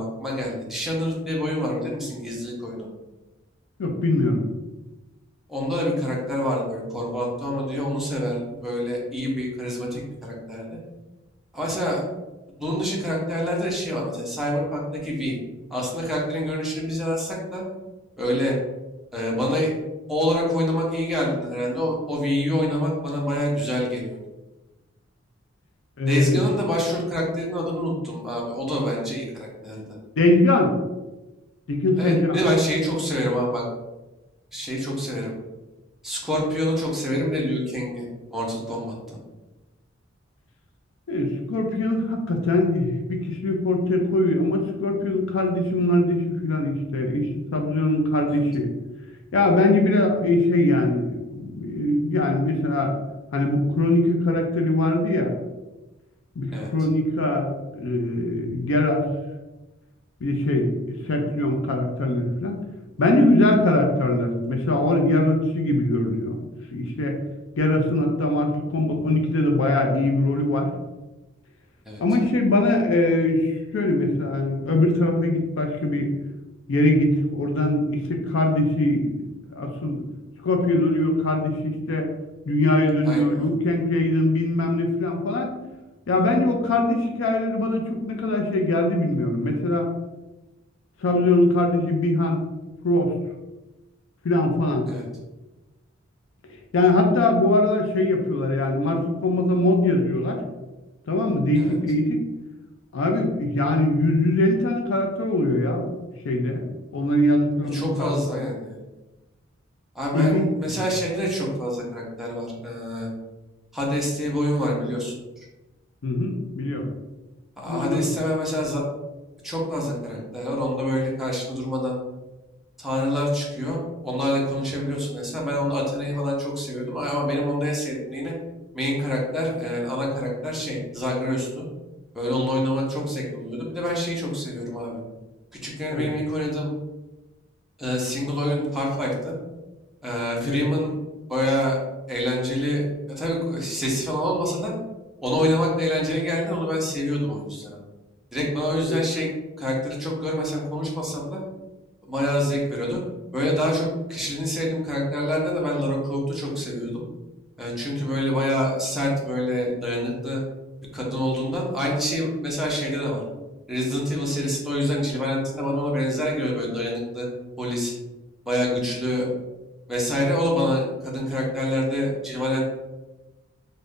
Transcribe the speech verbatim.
Aklıma geldi. Dishonored diye bir oyun var, bilir misin? Gizlilik oyunu. Yok, bilmiyorum. Onda da bir karakter vardı böyle. Corvatano diyor. Onu sever. Böyle iyi bir, karizmatik bir karakterdi. Ama mesela bunun dışı karakterlerde de şey var. Mesela Cyberpunk'taki V. Aslında karakterin görünüşünü biz yaratsak da öyle e, bana o olarak oynamak iyi geldi herhalde. O, o V'yi oynamak bana bayağı güzel geliyor. Evet. Days Gone'ın da başrol karakterinin adını unuttum abi. O da bence iyi karakterdi. Days Gone? Evet, bir de ben şeyi çok severim abi bak. Şeyi çok severim. Scorpion'u çok severim de Liu Kang'i Mortal Kombat'tan. Evet, Scorpion hakikaten bir kişilik ortaya koyuyor ama Scorpion'un kardeşi, kardeşi falan işte, işte Sub-Zero'nun kardeşi. Ya bence biraz şey yani, yani mesela hani bu Kronika karakteri vardı ya, bir evet. Kronika, e, Geralt, bir de şey, Sephiroth karakterleri falan. Bence güzel karakterler. Mesela o yaratıcı gibi görünüyor. İşte Geralt'ın hatta Mortal Kombat on ikide de bayağı iyi bir rolü var. Evet. Ama şey bana e, şöyle mesela öbür tarafa git, başka bir yere git, oradan işte kardeşi asıl Scorpio dönüyor, kardeşi işte dünyaya dönüyor, Liu Kang Raiden bilmem ne falan falan. Ya bence o kardeş hikayeleri bana çok ne kadar şey geldi bilmiyorum. Mesela Sub-Zero'nun kardeşi Bihan, Frost falan falan. Evet. Yani hatta bu aralar şey yapıyorlar yani Mortal Kombat'a mod yazıyorlar. Tamam mı? Değişik evet. değişik. Abi yani yüz yüz elli tane karakter oluyor ya şeyde. Onların yazdıkları. Çok fazla yani. Abi ben mesela şeyde de çok fazla karakter var. Ee, Hades diye bir oyun var biliyorsundur. Hı hı, biliyorum. Hades'te mesela çok fazla karakter var. Onda böyle karşında durmadan tanrılar çıkıyor. Onlarla konuşabiliyorsun mesela. Ben onda Athena'yı falan çok seviyordum. Ama benim onda en sevdiğim yine main karakter, yani ana karakter şey, Zagreus'tu. Böyle onunla oynamak çok zevkli oluyordu. Bir de ben şeyi çok seviyorum abi. Küçükken benim ilk oynadığım e, single oyun Half-Life'tı. E, Freeman bayağı eğlenceli, e, tabii sesi falan olmasa da onu oynamak da eğlenceli geldi. Onu ben seviyordum o yüzden. Direkt bana o yüzden şey, karakteri çok görmesem, konuşmasam da bayağı zevk veriyordu. Böyle daha çok kişiliğini sevdiğim karakterlerde de ben Lara Croft'u çok seviyordum. Yani çünkü böyle bayağı sert, böyle dayanıklı bir kadın olduğundan. Aynı şey mesela şeyde de var. Resident Evil serisinde o yüzden Jill Valentine'de bana ona benzer geliyor, böyle dayanıklı, polis, bayağı güçlü vesaire. O da bana kadın karakterlerde Jill Valentine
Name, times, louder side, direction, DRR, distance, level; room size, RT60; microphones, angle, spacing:
voice 1, 0.0-2.9 5.5-10.8 11.5-12.0 12.6-15.4 15.7-17.6 18.2-18.6 19.1-19.7 20.1-24.2 26.1-29.8 32.0-33.6 34.5-35.3 36.0-39.2 48.3-48.4 56.5-56.7 71.9-72.0 83.0-83.5 94.9-95.0 101.5-101.8 107.7-108.8 109.9-113.1 113.7-115.5 117.6-118.8 119.4-121.9 122.8-128.3 128.7-131.7 132.1-135.0 135.6-136.7 137.8-139.4 140.0-141.0 141.3-141.8 142.1-142.9 143.2-144.7 145.2-147.8 148.3-149.3 149.6-151.4 152.0-153.0 153.3-157.0 157.6-160.4 160.9-163.2 163.7-167.3 167.6-167.9 168.5-169.3 169.9-172.6, equal, ahead, -4 dB, 0.7 m, -26 dB
voice 2, 3.8-4.4 26.0-26.4 30.2-30.7 31.7-32.4 41.1-48.7 49.3-52.9 53.3-55.3 56.4-59.1 60.2-60.7 61.0-62.6 63.0-66.5 66.7-67.1 67.6-70.7 72.0-76.1 76.7-79.3 79.5-80.0 80.4-82.1 82.5-85.6 86.1-89.9 91.0-92.4 92.8-93.1 94.2-94.9 96.7-100.4 101.1-102.2 102.9-105.9 106.2-108.1 110.1-110.8 116.0-116.9 117.7-118.1 135.9-136.1 140.4-140.6 148.9-149.0, left 2 dB, 65° left, 3 dB, 0.5 m, -22 dB
2.6 x 2.5 x 3.5 m, 1.1 s
head